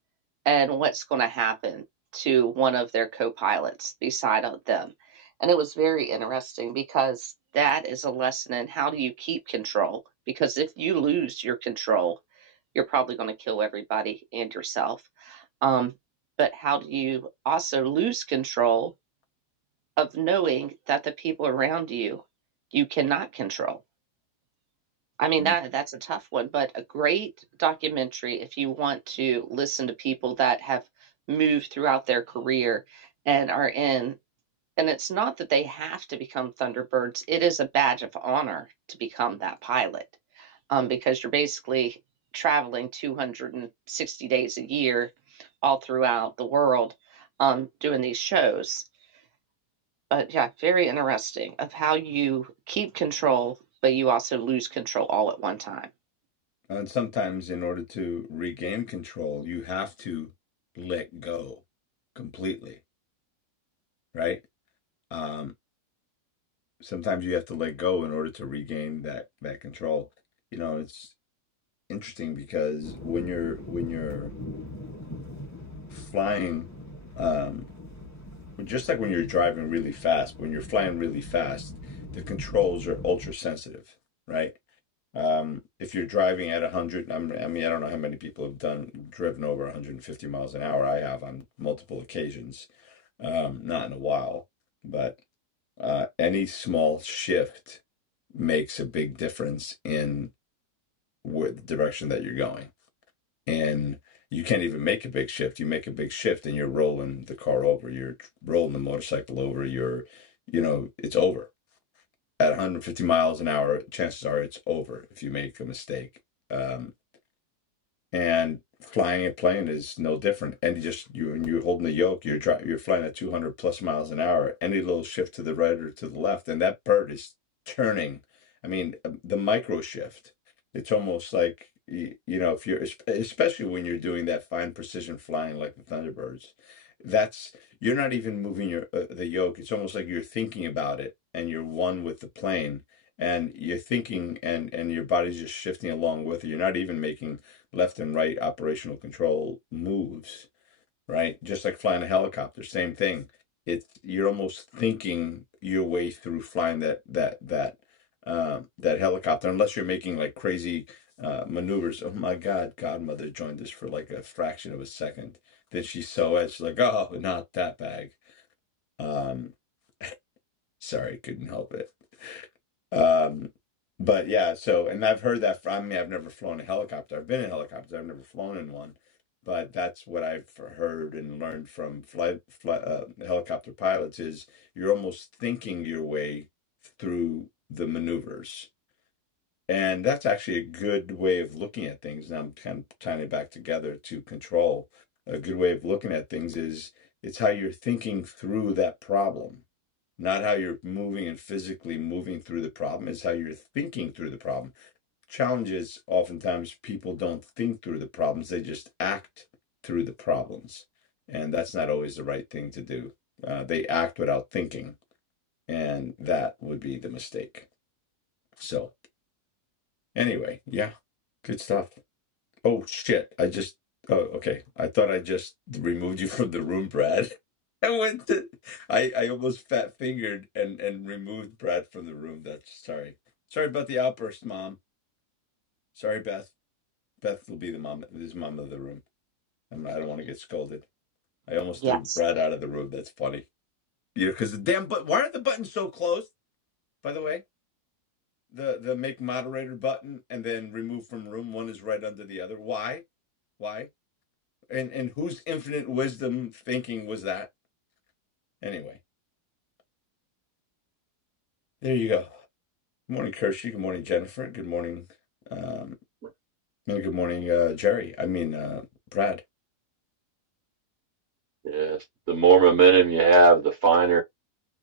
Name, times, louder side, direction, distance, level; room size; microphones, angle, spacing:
voice 1, 0.5-1.8 2.1-10.0 10.3-12.2 12.7-15.9 16.4-18.9 20.0-22.2 22.7-23.8 25.2-27.3 27.6-30.8 31.3-34.1 34.8-38.6 39.0-40.0 40.4-42.0 42.3-45.1 45.4-48.8 50.1-53.5 53.8-55.9 241.8-242.2, right 7 dB, 70° right, 1.1 m, -26 dB
voice 2, 56.7-60.3 60.8-61.6 62.2-62.8 64.1-64.4 65.1-65.5 66.8-70.1 70.5-71.1 71.9-74.3 75.9-76.7 77.2-77.6 78.6-81.7 82.1-83.8 84.3-84.5 85.1-92.7 93.2-94.4 94.8-95.1 95.8-97.8 98.3-100.3 101.2-102.7 103.5-104.0 104.3-111.5 112.4-116.1 116.5-116.9 118.1-127.3 127.7-128.2 128.6-130.2 130.7-131.5 131.9-137.5 137.8-142.8 143.2-150.5 151.1-153.3 153.7-157.7 158.3-165.3 165.7-168.1 169.0-169.5 170.0-170.1 170.8-171.9 172.2-172.5 172.9-173.5 174.0-178.9 179.5-182.4 182.6-184.4 184.8-186.4 187.0-187.4 187.7-188.7 189.7-194.8 195.3-196.9 197.2-199.6 200.2-204.9 205.3-209.2 209.8-210.8 211.3-213.1 213.4-214.9 215.7-217.6 218.6-218.9 220.1-221.0 221.4-221.9 222.6-223.7 224.1-227.4 227.8-233.1 233.5-234.8 236.0-236.4 237.2-239.0 239.7-240.8 241.5-243.4 244.2-246.2 247.0-247.4 248.5-253.0 253.6-253.9 254.7-257.5 258.6-259.0 261.8-262.4 263.1-265.1 265.5-266.0 266.9-268.9 269.1-269.4, left 6 dB, 65° left, 1.2 m, -29 dB
sound 1, 72.8-83.3, left 1 dB, 15° left, 0.8 m, -41 dB
voice 3, 271.6-272.0 272.3-274.2, right 5 dB, 45° right, 1.4 m, -18 dB
3.1 x 2.6 x 2.3 m
omnidirectional pair, 1.7 m